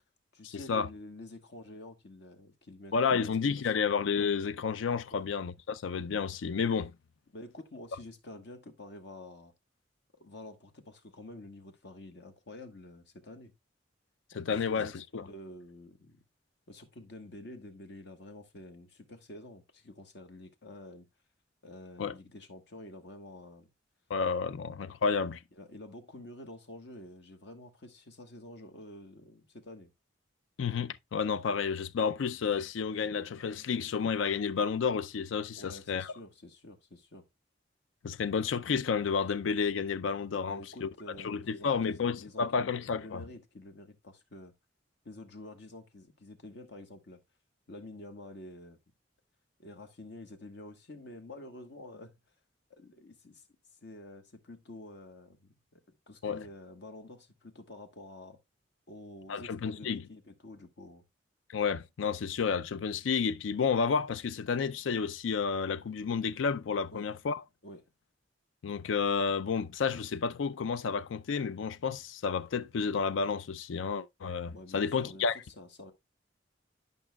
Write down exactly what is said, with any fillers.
Tu C'est sais, les, ça. les- les écrans géants qu'ils euh, qu'ils mettent à Voilà, ils ont dit qu'il allait y disposition. avoir les écrans géants, je crois bien. Donc ça, ça va être bien aussi. Mais bon, Ben écoute, moi aussi j'espère bien que Paris va, va l'emporter parce que quand même le niveau de Paris il est incroyable euh, cette année. cette année, ouais, c'est Surtout sûr. de, surtout de Dembélé. Dembélé il a vraiment fait une super saison en ce qui concerne Ligue un, euh, Ouais, Ligue des Champions. Il a vraiment euh, ouais, ouais, ouais, non, incroyable. il a, il a beaucoup mûri dans son jeu et j'ai vraiment apprécié sa saison euh, cette année. Mhm. Ouais, non, pareil. J'espère en plus, euh, si on gagne la Champions League, sûrement il va gagner le Ballon d'Or aussi. Et ça aussi, ça Ouais, c'est serait, sûr, c'est sûr, c'est sûr. ça serait une bonne surprise quand même de voir Dembélé gagner le Ballon d'Or, hein, Ben parce qu'il écoute, a toujours euh, été disons, fort, mais pas disons, aussi, disons pas, pas qu'il comme qu'il ça, le quoi. mérite, qu'il le mérite parce que les autres joueurs, disons qu'ils qu'ils étaient bien, par exemple, Lamine Yamal et, et Rafinha, ils étaient bien aussi, mais malheureusement, euh, c'est c'est- c'est, euh, c'est plutôt, euh, tout ce qui est Ouais, euh, Ballon d'Or, c'est plutôt par rapport à- aux la exploits Champions de League. l'équipe et tout, du coup. Ouais, non, c'est sûr, il y a la Champions League. Et puis bon, on va voir parce que cette année, tu sais, il y a aussi euh, la Coupe du Monde des clubs pour la Oui, première fois. oui. Donc euh, bon, ça, je sais pas trop comment ça va compter, mais bon, je pense que ça va peut-être peser dans la balance aussi, hein. Euh, Ouais, ça bien dépend sûr, qui bien sûr, gagne. ça, ça,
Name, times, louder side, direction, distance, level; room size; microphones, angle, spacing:
voice 1, 0.3-3.9 5.1-5.3 7.3-9.5 10.2-13.5 14.3-16.2 16.7-21.1 21.6-23.7 25.6-29.9 35.6-37.2 40.5-44.5 45.0-47.2 47.7-48.8 49.6-52.1 52.7-53.5 53.8-55.8 56.1-58.4 58.9-61.0 66.9-67.1 67.6-67.8 74.5-75.9, left 1 dB, 65° left, 1.2 m, -49 dB
voice 2, 2.9-6.9 14.3-15.2 22.0-22.1 24.1-25.4 30.6-36.1 38.0-40.9 41.2-43.2 56.2-56.4 59.3-60.0 61.5-67.4 68.6-75.3, left 5 dB, 85° left, 0.4 m, -31 dB
11.0 x 5.4 x 2.2 m
head